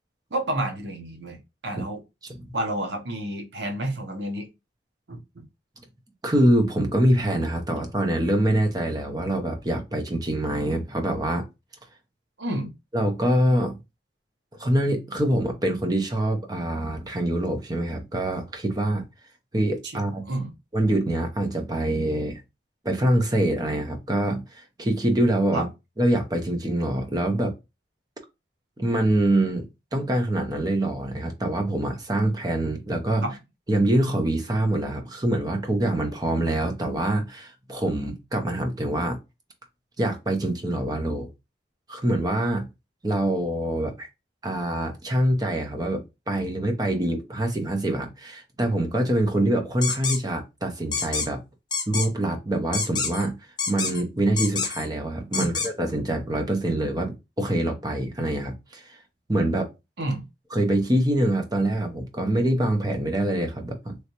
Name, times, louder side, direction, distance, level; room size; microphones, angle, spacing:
voice 1, 0.3-1.4 1.6-2.0 2.5-4.5 5.1-5.4 12.4-12.7 19.8-20.0 20.3-20.5 25.5-25.7 33.2-33.3 55.4-55.5 60.0-60.3, right 1 dB, 70° right, 0.8 m, -30 dB
voice 2, 6.2-11.4 12.9-13.8 14.6-19.0 19.5-20.3 20.7-22.4 22.8-25.7 26.0-27.5 28.8-29.7 29.9-33.3 33.7-39.2 40.0-41.3 41.9-42.6 43.0-44.1 44.4-51.4 51.9-53.4 53.7-59.0 59.3-59.7 60.5-64.0, right 1 dB, 20° right, 0.6 m, -25 dB
sound 1, 49.8-50.2 50.9-51.3 51.7-52.1 52.7-53.3 53.6-54.0 54.4-54.9 55.3-55.7, left 5 dB, 25° left, 0.6 m, -27 dB
3.2 x 2.7 x 2.9 m
head